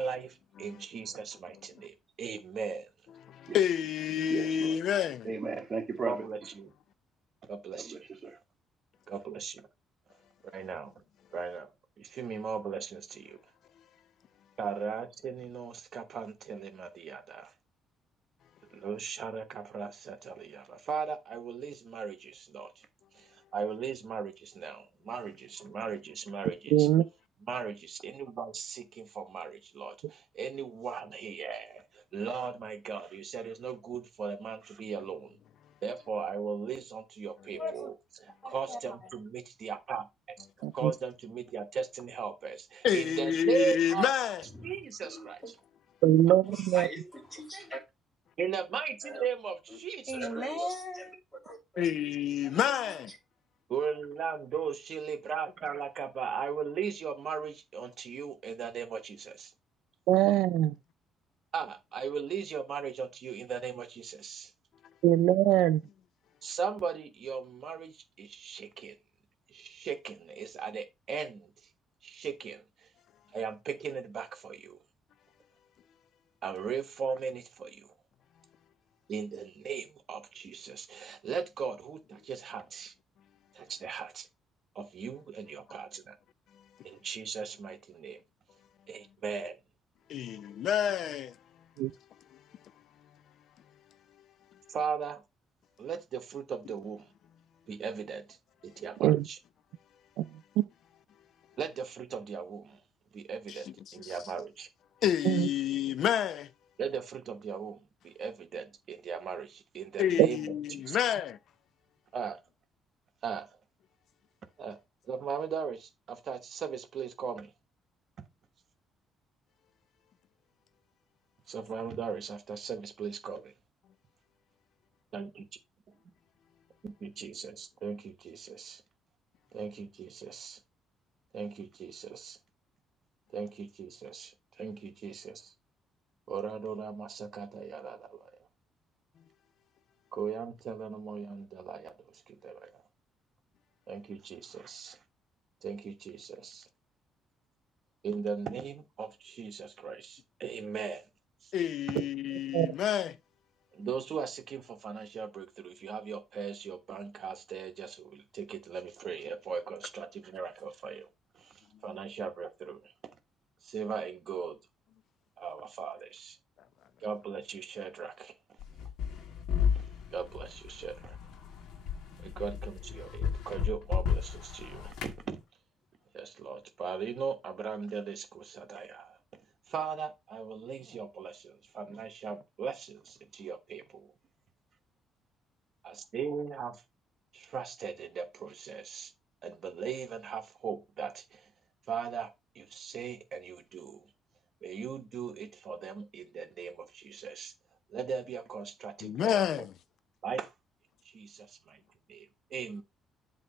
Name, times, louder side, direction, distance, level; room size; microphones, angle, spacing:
voice 1, 0.0-2.9 6.1-6.7 7.4-8.0 9.1-9.7 10.5-10.9 11.3-11.7 12.0-13.4 14.6-17.5 18.7-22.9 23.1-26.9 27.5-35.4 35.8-37.9 38.2-40.1 40.7-44.1 44.6-45.4 48.4-50.5 53.7-59.5 61.5-64.5 66.4-69.0 69.5-71.5 72.0-72.9 73.3-74.8 76.4-77.9 79.1-82.9 83.5-84.3 84.7-86.2 86.8-88.2 88.9-89.6 94.7-95.2 95.8-97.1 97.7-98.4 98.6-99.4 101.6-102.8 103.1-103.7 103.9-104.7 106.8-111.0 112.1-112.4 113.2-113.6 114.6-114.8 115.0-117.5 121.5-123.5 125.1-125.5 126.8-128.8 129.5-130.6 131.3-132.4 133.3-135.5 136.3-138.3 140.1-142.8 143.9-145.0 145.6-146.7 148.0-151.1 151.4-151.5 153.7-161.1 161.4-162.9 163.6-164.6 165.4-166.4 167.0-168.3 169.7-171.2 172.2-175.4 176.1-179.2 179.7-184.1 185.8-186.8 187.3-189.1 189.4-191.5 191.9-194.0 194.6-197.5 197.9-199.4 200.2-200.5 201.0-201.8 202.1-202.8, right 6 dB, 50° right, 1.2 m, -38 dB
voice 2, 3.2-5.3 42.8-44.4 51.8-53.1 90.1-91.4 103.5-103.6 104.0-104.2 105.0-106.5 110.0-111.4 151.5-153.1 199.0-199.7, left 9 dB, 65° left, 0.4 m, -29 dB
voice 3, 4.3-4.8 5.2-6.3 7.8-8.4, right 4 dB, 30° right, 1.9 m, -36 dB
voice 4, 26.7-27.0 40.6-40.9 46.0-46.9 60.1-60.7 65.0-65.8 91.8-91.9 99.0-99.3 100.2-100.3 100.6-100.7 105.2-105.5 110.2-110.3 152.5-152.7, right 13 dB, 90° right, 0.4 m, -23 dB
voice 5, 37.5-37.9 38.4-39.0 43.7-43.8 44.5-45.5 46.5-47.8 49.0-49.3 49.7-49.8 50.1-51.9 52.4-53.2, equal, 10° left, 2.4 m, -40 dB
sound 1, 168.6-175.2, left 7 dB, 85° left, 1.4 m, -33 dB
7.6 x 3.0 x 5.4 m
cardioid pair, 115°, 0 cm